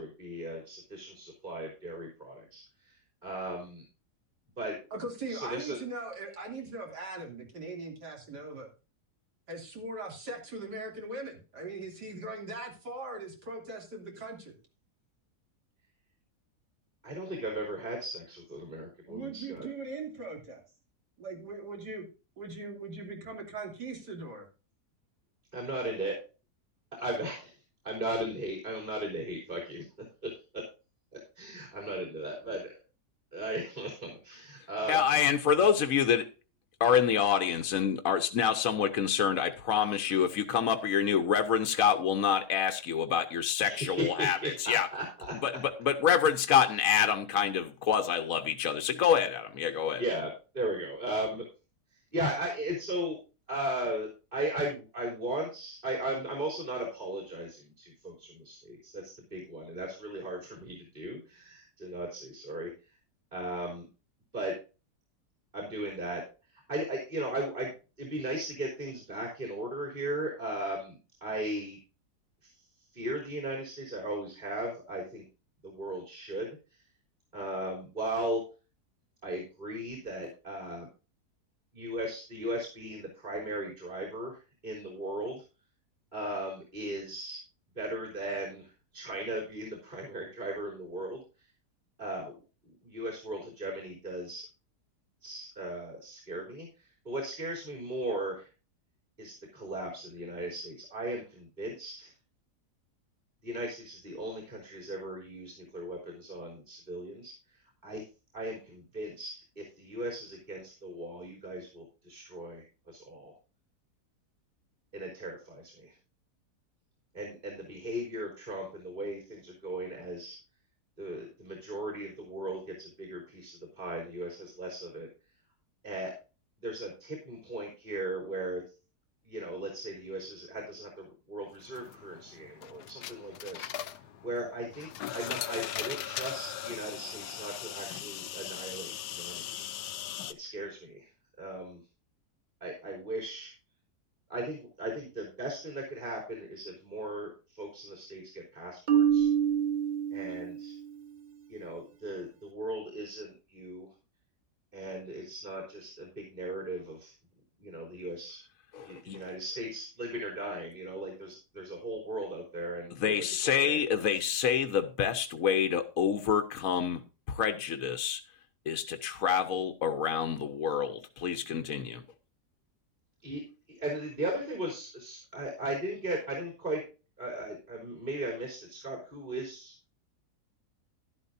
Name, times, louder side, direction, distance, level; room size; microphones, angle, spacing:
voice 1, 0.0-2.6 3.2-3.8 4.6-4.8 5.3-5.8 17.0-19.7 25.5-26.2 26.9-27.5 27.8-29.9 30.2-30.6 31.1-32.7 33.3-35.2 40.1-40.2 43.6-45.4 50.0-51.4 52.1-53.2 53.5-62.7 63.3-63.8 64.3-64.5 65.5-66.2 66.7-67.7 68.0-71.8 72.9-75.2 75.6-76.5 77.3-78.4 79.2-80.9 81.7-85.4 86.1-87.4 87.8-88.7 88.9-91.2 92.0-92.3 92.8-94.4 95.2-96.7 97.0-98.4 99.2-102.1 103.4-107.3 107.8-108.0 108.3-113.3 114.9-115.9 117.1-120.4 121.0-125.1 125.8-126.1 126.6-128.6 129.2-133.7 134.2-139.7 140.4-141.1 141.4-141.8 142.6-143.5 144.3-149.3 150.1-150.8 151.5-153.9 154.7-157.1 157.6-158.4 158.8-163.8 164.2-164.3 173.2-173.4 173.7-176.8 177.2-179.7, right 1 dB, 25° right, 3.9 m, -37 dB
voice 2, 4.9-8.7 9.5-14.6 19.1-20.6 21.2-22.0 22.4-24.5, right 2 dB, 80° right, 3.5 m, -40 dB
voice 3, 34.9-36.3 36.8-44.9 45.4-50.0 158.7-159.2 163.0-167.0 167.3-168.2 168.7-172.0, left 8 dB, 60° left, 1.2 m, -27 dB
sound 1, 131.6-140.3, left 11 dB, 80° left, 1.2 m, -39 dB
Marimba xylophone, 148.9-150.9, right 9 dB, 55° right, 0.5 m, -27 dB
12.0 x 11.5 x 2.7 m
omnidirectional pair, 1.7 m